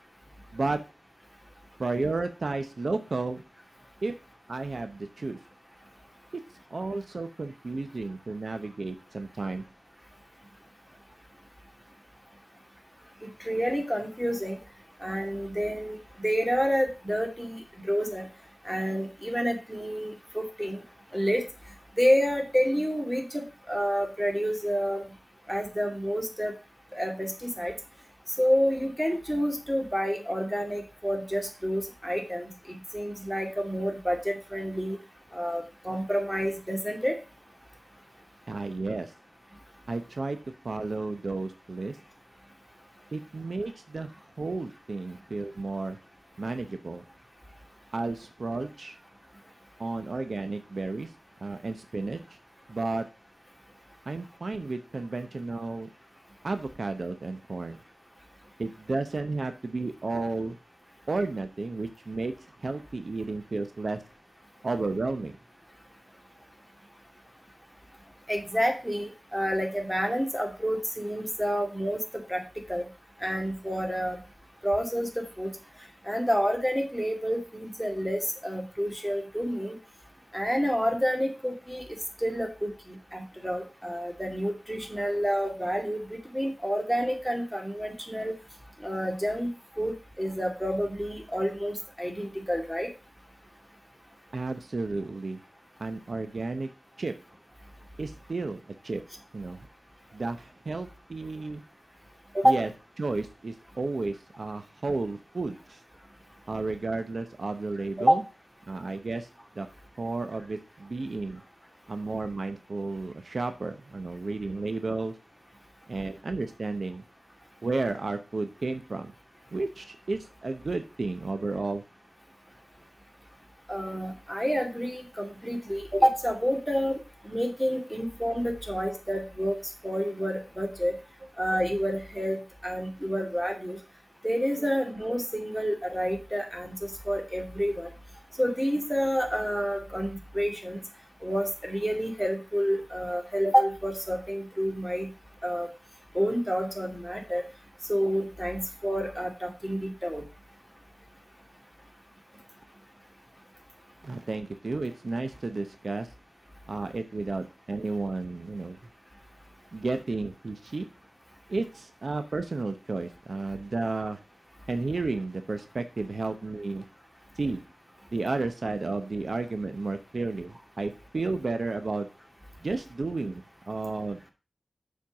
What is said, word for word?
but prioritize local if I have the choose. It's also confusing to navigate sometimes. It really confusing, and then there are a dirty dozen and even a clean fifteen lists. They uh, tell you which uh, produce uh, as the most uh, uh, pesticides, so you can choose to buy organic for just those items. It seems like a more budget friendly uh, compromise, doesn't it? Ah, yes, I try to follow those lists. It makes the whole thing feel more manageable. I'll splurge on organic berries uh, and spinach, but I'm fine with conventional avocados and corn. It doesn't have to be all or nothing, which makes healthy eating feels less overwhelming. Exactly, uh, like a balanced approach seems uh, most practical, and for uh, processed foods, and the organic label feels uh, less uh, crucial to me. An organic cookie is still a cookie after all. Uh, the nutritional uh, value between organic and conventional uh, junk food is uh, probably almost identical, right? Absolutely. An organic chip is still a chip, you know. The healthy, yes, choice is always uh, whole foods, uh, regardless of the label. Uh, I guess the core of it being a more mindful shopper, you know, reading labels and understanding where our food came from, which is a good thing overall. Uh, I agree completely. It's about uh, making informed choice that works for your budget, uh, your health, and your values. There is uh, no single right uh, answers for everyone. So these uh, uh, conversations was really helpful, uh, helpful for sorting through my uh, own thoughts on matter. So thanks for uh, talking it out. Uh, thank you too. It's nice to discuss uh, it without anyone, you know, getting fishy. It's a personal choice. Uh, the and hearing the perspective helped me see the other side of the argument more clearly. I feel better about just doing uh,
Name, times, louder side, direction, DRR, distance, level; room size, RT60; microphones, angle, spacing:
voice 1, 1.8-3.4 4.0-4.1 4.5-5.4 6.7-9.6 38.5-39.1 39.9-40.4 40.6-42.0 43.1-44.1 44.4-46.0 46.4-47.0 47.9-49.0 49.8-51.1 51.4-52.2 52.7-53.0 54.1-55.9 56.4-57.8 58.6-60.6 61.1-62.3 62.6-64.0 64.6-65.3 94.3-95.4 95.8-96.7 97.0-97.1 98.0-99.0 99.3-99.6 100.1-101.6 102.4-102.7 103.0-105.8 106.5-108.2 108.7-109.3 109.6-109.7 110.0-111.4 111.9-115.1 115.9-117.0 117.6-119.1 119.5-121.8 154.0-156.1 156.7-158.8 159.7-160.9 161.5-164.2 164.7-166.8 167.4-167.6 168.1-172.1 172.6-173.4 173.7-174.2, right 3 dB, 70° right, 8 dB, 0.8 m, -32 dB
voice 2, 13.4-14.6 15.0-16.0 16.2-18.3 18.7-20.8 21.1-21.4 22.0-25.0 25.5-26.5 26.9-27.7 28.4-35.0 35.3-37.2 68.3-72.0 72.3-72.4 72.7-72.9 73.2-74.2 74.6-75.5 76.1-79.7 80.3-81.8 82.2-82.7 83.1-86.0 86.3-88.3 88.8-89.5 89.8-92.9 102.3-102.6 108.0-108.2 123.7-127.0 127.2-129.6 129.8-131.0 131.4-133.8 134.2-136.7 137.1-137.9 138.4-140.8 141.2-145.1 145.4-145.7 146.1-147.4 147.9-150.2, equal, 5° right, 2 dB, 2.2 m, -28 dB
7.1 x 4.6 x 5.8 m, 0.30 s
wide cardioid pair, 60°, 0 cm